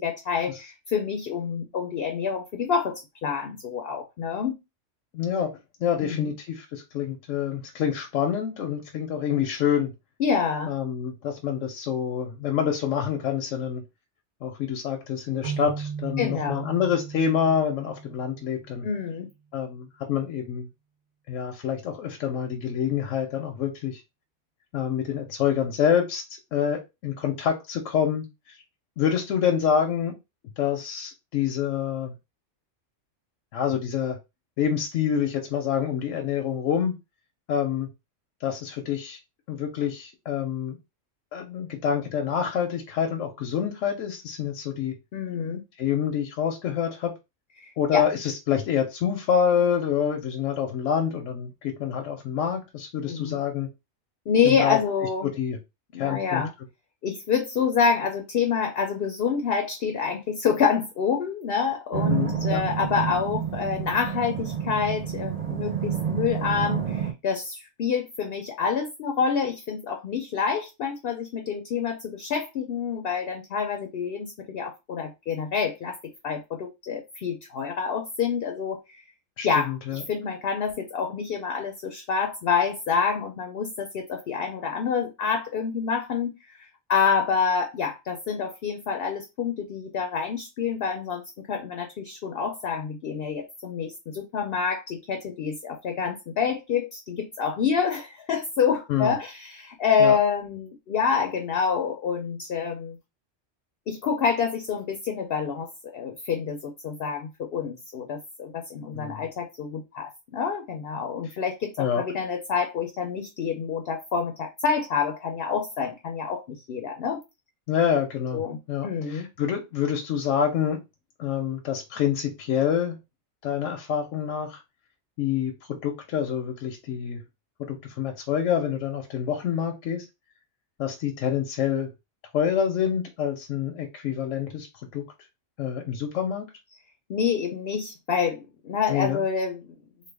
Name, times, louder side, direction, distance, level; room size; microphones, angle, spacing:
voice 1, 0.0-4.6 6.0-6.3 10.2-10.7 16.2-16.6 18.8-19.3 45.1-45.6 47.6-48.0 53.1-53.4 54.3-55.3 55.9-56.5 57.0-79.0 79.4-103.0 103.9-117.2 118.3-118.6 118.8-119.3 137.1-139.7, left 6 dB, 60° left, 0.7 m, -27 dB
voice 2, 5.1-5.5 5.8-9.9 10.7-13.8 14.4-18.9 19.5-20.7 21.3-24.0 24.7-26.2 26.5-28.2 29.0-30.1 30.6-32.1 33.5-34.2 34.6-36.9 37.5-37.9 38.4-39.2 39.5-40.8 41.3-44.9 45.8-47.1 47.8-53.7 54.4-54.8 55.2-55.6 56.0-56.4 62.1-62.6 79.4-80.0 98.9-99.1 100.0-100.2 108.9-109.3 111.8-112.0 117.7-118.4 118.7-120.8 121.2-123.0 123.4-124.6 125.2-127.2 127.6-130.0 130.8-131.9 132.3-134.7 134.9-135.0 135.6-136.5 138.9-139.2, left 8 dB, 85° left, 1.0 m, -27 dB
sound 1, 15.4-19.0, right 6 dB, 85° right, 1.1 m, -36 dB
sound 2, 61.9-67.1, right 8 dB, 40° right, 0.7 m, -29 dB
3.2 x 2.2 x 3.3 m
omnidirectional pair, 1.3 m